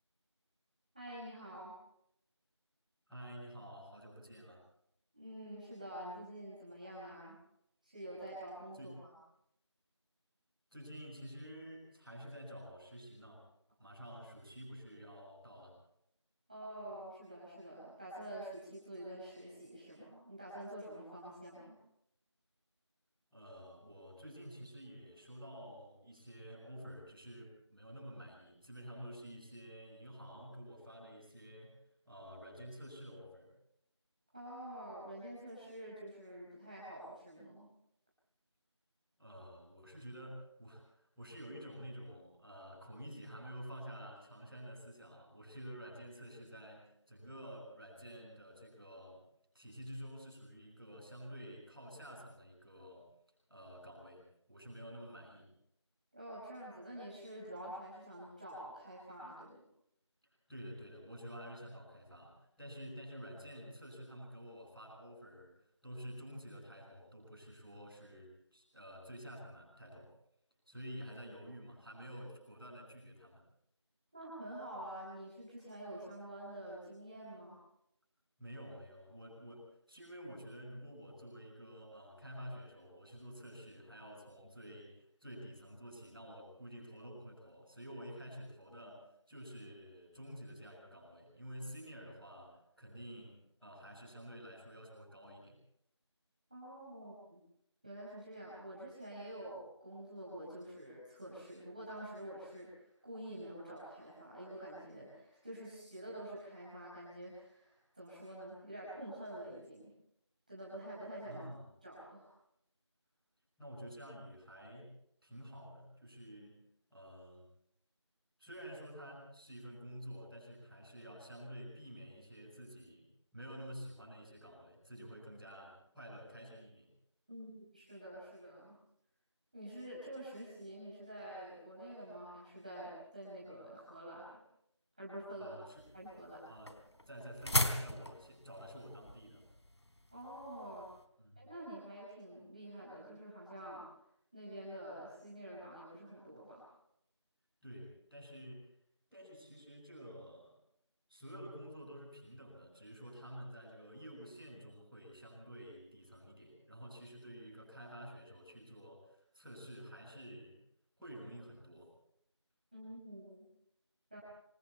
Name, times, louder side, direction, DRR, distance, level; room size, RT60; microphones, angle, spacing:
voice 1, 0.9-1.8 5.1-7.4 7.8-9.1 16.5-21.8 34.3-37.7 56.1-59.6 74.1-77.6 96.5-97.4 97.8-109.9 110.5-111.4 111.8-112.3 127.3-128.8 129.5-134.4 135.0-135.5 135.9-136.5 140.1-140.9 141.4-143.9 144.3-146.7 162.7-163.5 164.1-164.2, right 1 dB, 15° right, -8 dB, 5.5 m, -47 dB
voice 2, 3.1-4.6 8.7-9.0 10.7-13.4 13.7-15.8 23.3-31.8 32.0-33.5 39.2-49.2 49.5-53.0 53.5-54.2 54.5-55.5 60.5-65.5 65.8-70.1 70.6-73.4 78.4-95.6 111.2-111.6 113.6-116.6 116.9-117.5 118.4-123.1 123.3-126.9 135.4-135.8 136.4-136.8 137.0-139.4 141.2-141.4 147.6-148.7 149.1-150.5 151.1-160.6 160.9-161.9, equal, ahead, -23 dB, 7.7 m, -50 dB
sound 1, 135.8-141.0, left 1 dB, 65° left, 3.8 m, -37 dB
29.0 x 26.0 x 4.4 m, 0.76 s
figure-of-eight pair, 180°, 15 cm